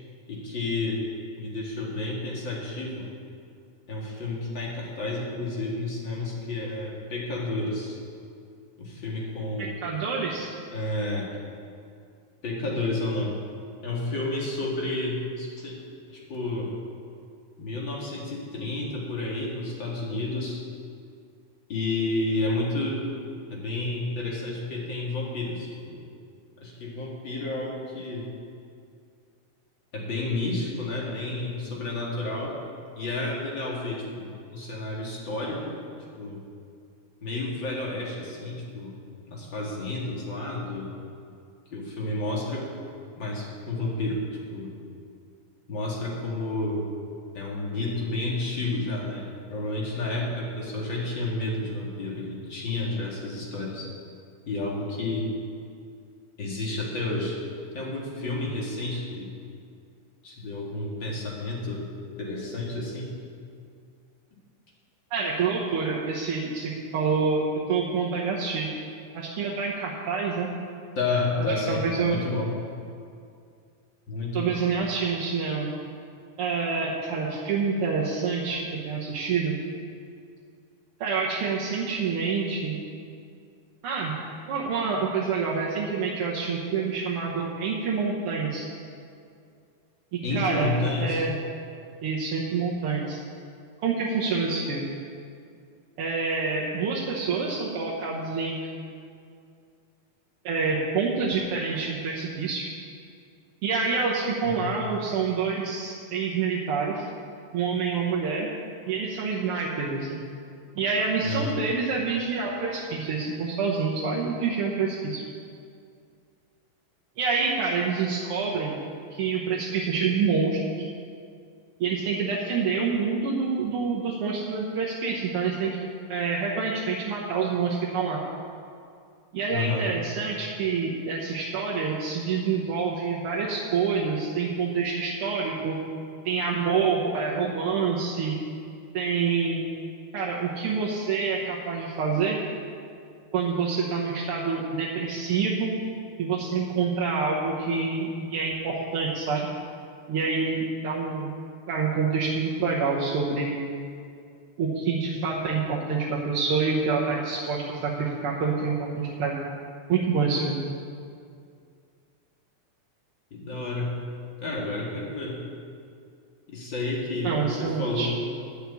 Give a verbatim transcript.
e que me deixou bem pensativo. É um filme que está em cartaz, inclusive, nos cinemas, que é Pecadores. Um filme com... Pecadores? É... Pecadores é o nome. É um filme sobre, tipo, mil novecentos e trinta, por aí, nos Estados Unidos. E é muito... é bem interessante porque tem vampiros. Acho que vampiro é algo que é bem místico, né? Bem sobrenatural. E é legal ver, tipo, um cenário histórico, tipo, meio velho oeste, assim, tipo, nas fazendas lá, do, que o filme mostra, mas com vampiro, tipo, mostra como é um mito bem antigo já, né? Provavelmente na época o pessoal já tinha medo de vampiro, e tinha já essas histórias. E é algo que existe até hoje. Tem algum filme recente que te deu algum pensamento interessante assim? Cara, que loucura. Esse, esse que falou, eu tô com vontade de assistir. Acho que ainda tá em cartaz, né? Tá, tá sim, talvez eu, muito bom. Muito talvez eu nem assisti no cinema. É, cara, filme interessante que eu tenho assistido. Cara, eu acho que recentemente. Ah, uma, uma coisa legal. Recentemente eu assisti um filme chamado Entre Montanhas. E Entre cara, montanhas. É, isso, Entre Montanhas. Como que funciona esse filme? É, duas pessoas são colocadas em é, pontas diferentes de precipício. E aí elas ficam lá, são dois ex-militares, um homem e uma mulher, e eles são snipers. E aí a missão deles é vigiar o precipício, eles ficam sozinhos lá e vigiam o precipício. E aí, cara, eles descobrem que o precipício é cheio de monstros, e eles têm que defender o mundo do, do, dos monstros do precipício, então eles têm que é, recorrentemente matar os monstros que estão lá. E aí é interessante que essa história se desenvolve em várias coisas, tem contexto histórico, tem amor, romance, tem, cara, o que você é capaz de fazer quando você está num estado depressivo e você encontra algo que, que é importante, sabe? E aí dá um, cara, um contexto muito legal sobre o que de fato é importante para a pessoa e o que ela está disposta a sacrificar pelo que é importante para ela. Muito bom esse filme. Que da hora. Cara, agora eu quero ver. Isso aí que Não, você falou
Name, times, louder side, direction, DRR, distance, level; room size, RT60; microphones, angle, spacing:
voice 1, 0.3-1.0 1.4-3.1 3.9-8.0 8.8-9.7 10.7-11.3 12.4-13.4 13.8-15.8 16.1-16.7 17.6-20.6 21.7-23.1 23.5-26.0 26.6-28.3 29.9-32.5 33.0-35.8 36.2-36.4 37.2-38.9 39.3-40.9 41.7-42.7 43.2-44.2 44.5-44.7 45.7-46.8 47.3-53.9 54.5-55.3 56.4-57.4 57.7-59.3 60.2-61.9 62.2-63.1 71.0-72.5 74.1-74.6 90.2-91.3 104.4-104.8 111.2-111.6 129.5-129.9 163.3-163.9 164.4-165.4 166.5-168.1, left 2 dB, 40° left, -3 dB, 2.4 m, -30 dB
voice 2, 9.6-10.6 65.1-67.4 67.7-68.7 69.1-70.5 71.4-72.3 74.3-75.7 76.4-79.6 81.0-82.8 83.8-84.1 84.5-88.7 90.1-90.7 91.0-91.3 92.0-93.2 93.8-94.9 96.0-98.8 100.4-102.7 103.6-107.1 107.5-108.5 108.9-110.2 110.8-115.2 117.2-118.8 119.1-120.6 121.8-125.7 126.1-128.2 129.3-135.8 136.3-138.4 138.9-139.6 140.1-142.4 143.3-145.7 146.2-149.5 150.1-151.3 151.7-153.7 154.6-159.4 159.9-160.6 167.2-168.1, right 5 dB, 60° right, -5 dB, 1.7 m, -27 dB
12.0 x 6.6 x 8.2 m, 2.3 s
omnidirectional pair, 3.4 m